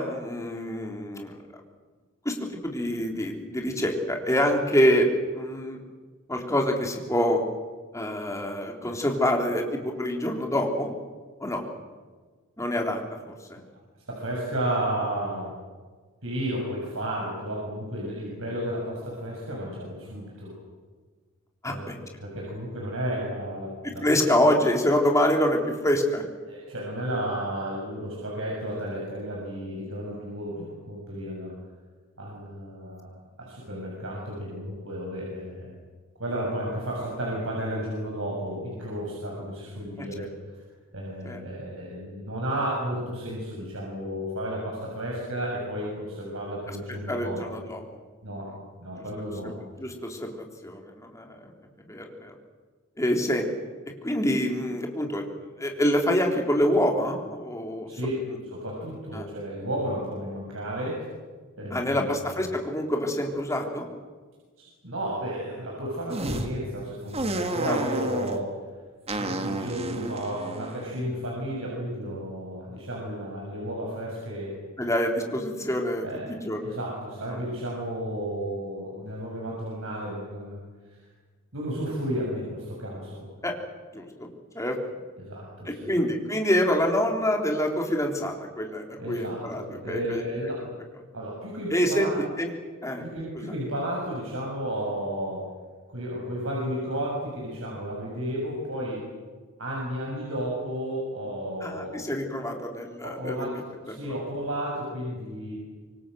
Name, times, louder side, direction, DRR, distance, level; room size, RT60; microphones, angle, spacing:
voice 1, 0.0-1.4 2.3-2.4 2.6-5.1 5.3-5.8 6.3-7.4 7.9-10.9 11.4-11.6 12.6-13.6 21.6-22.0 24.0-26.2 40.0-40.1 41.2-41.4 47.1-48.0 49.4-51.5 51.8-52.3 53.0-53.5 54.0-55.2 55.6-57.9 59.1-59.3 61.7-63.9 67.7-67.8 74.8-76.6 77.3-77.4 83.4-83.5 83.9-84.3 84.5-84.8 85.7-90.2 91.7-92.5 92.8-93.0 101.6-103.9, equal, 15° left, 2 dB, 3.7 m, -26 dB
voice 2, 14.1-15.5 16.2-20.6 21.7-24.0 26.5-31.5 32.2-35.7 36.2-40.3 40.9-47.6 48.2-48.5 48.8-49.5 57.9-58.2 58.5-61.1 61.6-62.1 64.6-68.4 69.2-74.5 76.0-80.6 80.9-81.0 81.5-83.3 85.2-86.0 89.0-90.6 91.1-92.2 93.0-95.4 95.9-99.0 99.6-102.0 103.0-105.6, equal, 70° right, -3 dB, 6.8 m, -33 dB
sound 1, 66.1-66.5 67.1-68.4 69.1-71.5, right 2 dB, 30° right, 1.8 m, -32 dB
26.0 x 24.0 x 7.8 m, 1.4 s
head